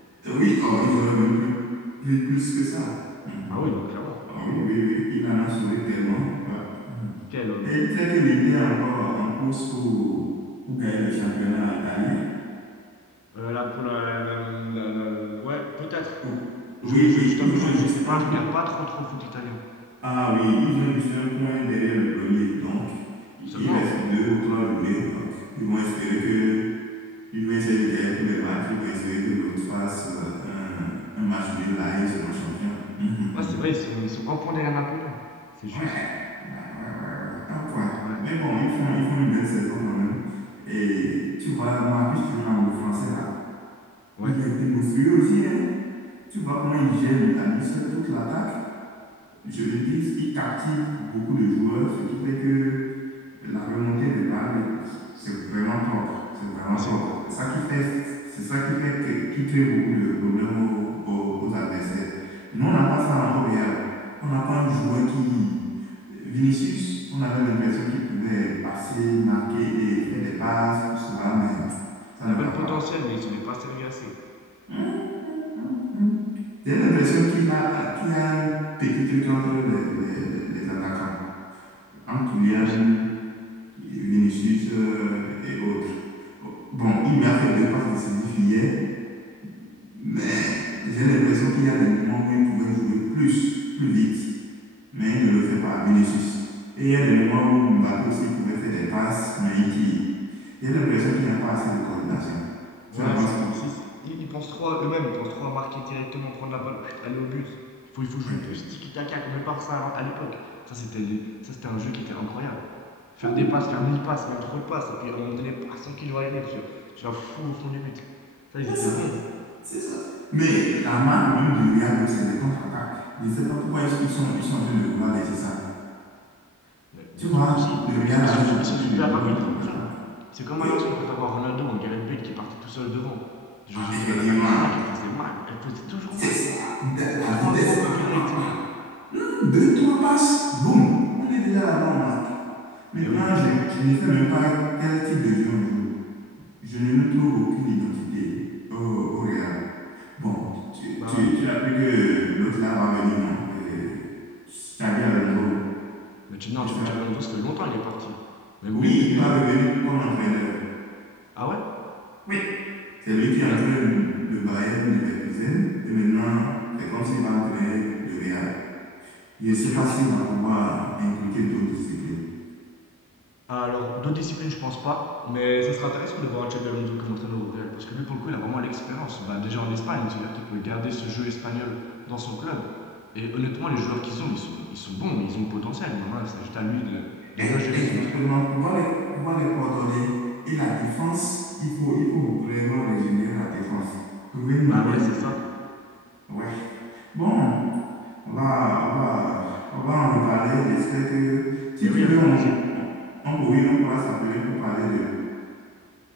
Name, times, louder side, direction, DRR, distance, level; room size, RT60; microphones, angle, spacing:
voice 1, 0.2-1.6 2.0-2.9 3.2-3.6 4.3-7.1 7.6-10.3 10.7-12.2 16.2-16.4 16.8-18.4 20.0-22.9 23.4-26.7 27.3-33.6 35.7-36.0 36.4-40.2 40.7-43.3 44.2-45.7 46.3-48.5 49.4-52.8 53.4-54.8 55.1-57.0 57.4-57.9 58.3-63.8 64.2-71.7 72.2-72.7 74.7-76.2 76.6-81.1 82.1-83.1 83.8-85.9 86.4-88.8 89.9-94.2 94.9-96.3 96.8-100.0 100.6-102.4 102.9-103.5 108.3-108.4 113.2-113.5 118.7-118.9 119.7-120.0 120.3-125.6 127.2-129.9 130.6-130.8 133.7-134.7 136.2-138.5 139.1-142.2 142.9-145.9 146.6-148.4 148.7-149.6 150.2-150.5 150.7-154.1 154.5-155.6 156.6-156.9 158.7-160.6 162.3-162.5 163.1-168.5 169.4-172.2 187.4-190.1 190.5-193.9 194.3-195.2 196.3-196.6 196.9-197.6 198.2-201.5 201.8-202.8 203.2-205.0, equal, 50° right, -12 dB, 1.1 m, -23 dB
voice 2, 3.5-4.3 7.3-7.7 13.3-16.2 16.8-19.7 23.5-24.1 33.3-35.2 35.6-36.0 38.0-38.2 44.2-44.4 56.7-57.1 72.2-74.2 82.6-82.9 102.9-107.6 107.9-112.7 113.2-118.1 118.5-119.3 126.9-127.8 128.1-129.8 130.3-133.3 133.7-136.4 137.2-138.6 142.9-143.7 151.0-151.3 156.3-158.2 158.6-159.4 161.4-161.7 163.4-163.7 169.5-170.0 173.5-182.8 183.1-188.2 194.6-195.3 201.8-202.5, left 3 dB, 85° left, 3 dB, 0.3 m, -29 dB
3.3 x 2.4 x 2.4 m, 2.2 s
head